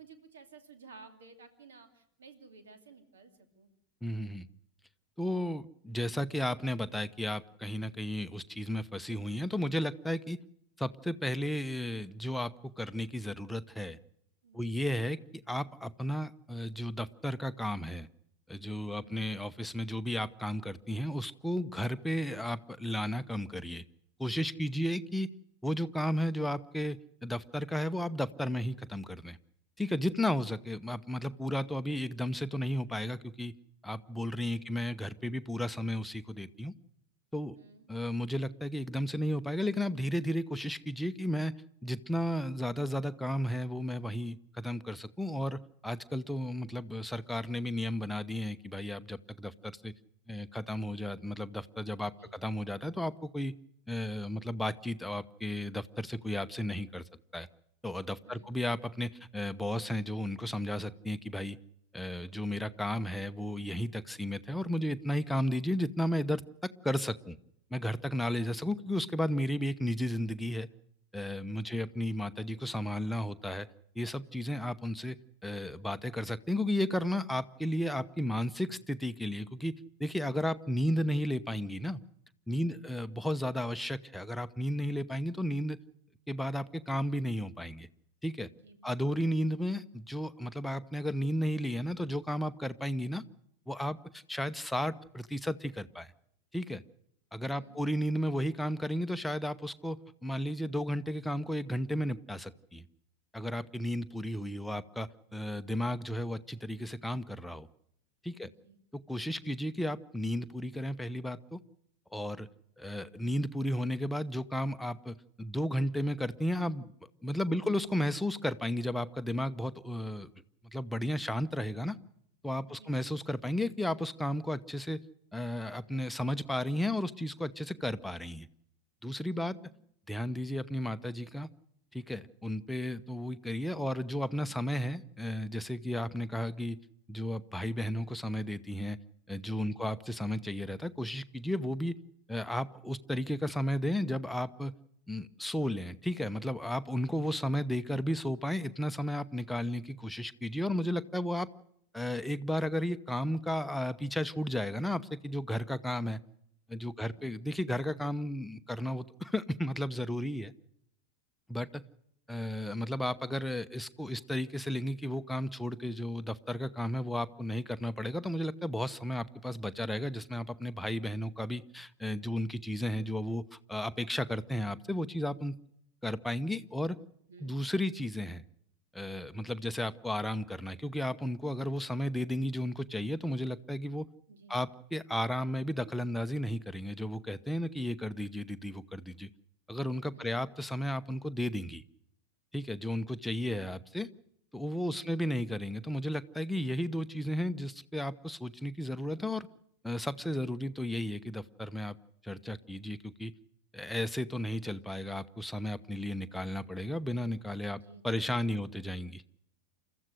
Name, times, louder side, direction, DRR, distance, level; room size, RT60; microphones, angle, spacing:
voice 1, 0.0-3.7 14.4-14.8 18.8-19.2 24.8-25.1 34.3-34.8 37.5-37.9 52.0-52.4 58.2-58.6 71.5-71.8 82.6-82.9 88.5-89.2 97.5-97.9 108.4-108.8 117.5-117.7 122.7-122.9 129.4-129.7 139.6-139.9 156.9-157.2 177.3-177.6 184.3-184.6 190.1-190.4 194.9-195.1 207.7-208.6, right 4 dB, 70° right, 8 dB, 2.5 m, -56 dB
voice 2, 4.0-4.5 5.2-10.4 10.8-14.0 14.5-15.2 15.5-18.1 18.5-23.8 24.2-25.3 25.6-29.4 29.8-33.5 33.8-36.7 37.3-37.6 37.9-41.5 41.8-49.9 50.3-53.5 53.9-57.0 57.3-57.5 57.8-61.6 61.9-67.4 67.7-70.7 71.1-73.7 73.9-75.2 75.4-79.7 80.0-82.0 82.5-85.8 86.3-87.9 88.2-88.5 88.8-93.2 93.7-96.1 96.5-96.8 97.3-102.9 103.3-107.7 108.2-108.5 108.9-111.6 112.1-112.5 112.8-116.9 117.2-120.3 120.7-122.0 122.4-125.0 125.3-128.5 129.0-129.5 130.1-131.5 131.9-136.8 137.1-139.0 139.3-141.9 142.3-144.7 145.1-151.5 151.9-156.2 156.7-160.5 161.5-161.7 162.3-175.5 176.0-177.0 177.4-178.4 178.9-184.1 184.5-189.3 189.7-191.8 192.5-194.1 194.5-199.5 199.8-202.0 202.2-203.3 203.7-207.8 208.0-209.2, left 1 dB, 5° left, 10 dB, 0.9 m, -34 dB
29.5 x 14.0 x 6.4 m, 0.73 s
figure-of-eight pair, 85°, 0 cm